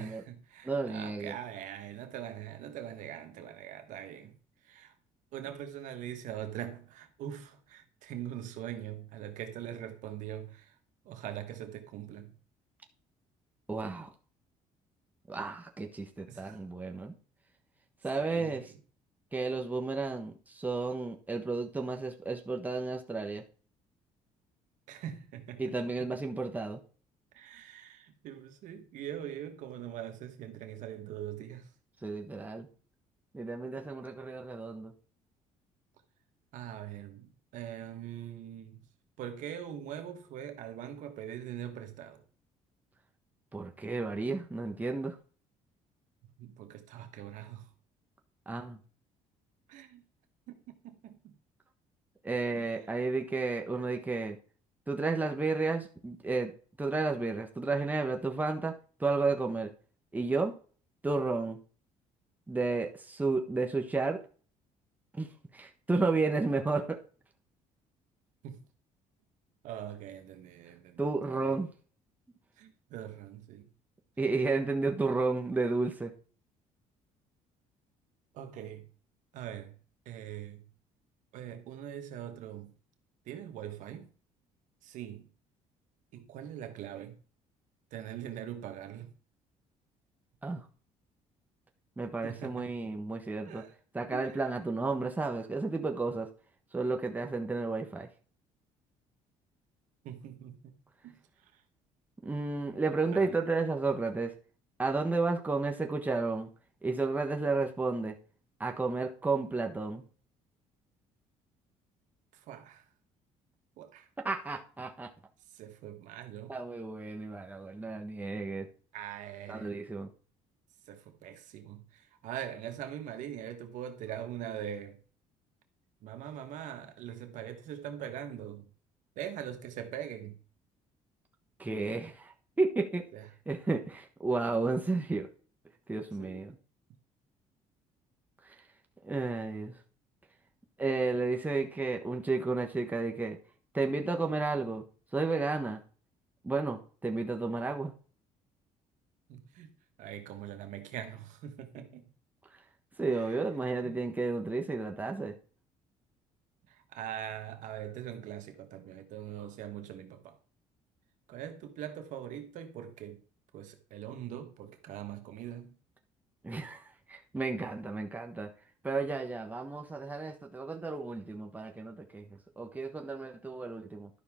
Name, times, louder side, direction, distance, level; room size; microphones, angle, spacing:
voice 1, 0.0-4.9 5.3-10.8 11.0-12.3 16.3-16.6 18.2-18.7 24.9-26.1 27.3-31.7 36.5-38.8 39.2-42.2 46.2-47.7 49.7-50.0 50.5-51.4 52.5-52.9 68.4-68.6 69.6-71.0 71.4-71.6 72.6-73.7 78.3-78.9 79.3-79.8 80.0-80.7 81.3-82.8 83.2-84.1 84.8-85.3 86.1-87.2 87.9-89.1 92.2-92.8 93.5-93.7 94.1-94.5 100.0-100.8 101.0-101.6 103.1-103.4 112.3-112.9 113.8-114.1 115.5-116.6 118.9-119.7 120.8-125.0 126.0-128.7 129.2-130.4 133.1-133.3 136.2-136.4 149.3-149.7 150.0-152.1 153.1-153.4 153.8-153.9 156.7-160.4 161.3-163.2 163.5-165.8, right 10 dB, 75° right, 1.3 m, -42 dB
voice 2, 0.6-1.3 13.7-14.1 15.3-17.1 18.0-18.7 19.3-23.4 25.6-26.8 32.0-32.7 33.3-34.9 43.5-45.2 48.5-48.8 52.2-54.4 54.9-56.5 56.8-58.7 59.0-59.7 60.1-60.5 61.0-61.6 62.5-64.2 65.1-67.0 71.0-71.7 74.2-76.1 90.4-90.6 92.0-93.6 93.9-96.3 96.7-98.1 102.2-104.3 104.8-106.5 106.8-108.2 108.6-110.0 114.2-115.1 116.5-118.7 119.5-120.1 131.6-133.0 133.5-135.3 135.9-136.6 138.4-138.6 139.0-139.7 140.8-143.4 143.7-144.8 145.1-145.8 146.4-147.9 153.0-155.3 166.4-168.5 168.8-174.1, right 3 dB, 10° right, 1.2 m, -32 dB
11.5 x 5.8 x 3.6 m
cardioid pair, 115°, 13 cm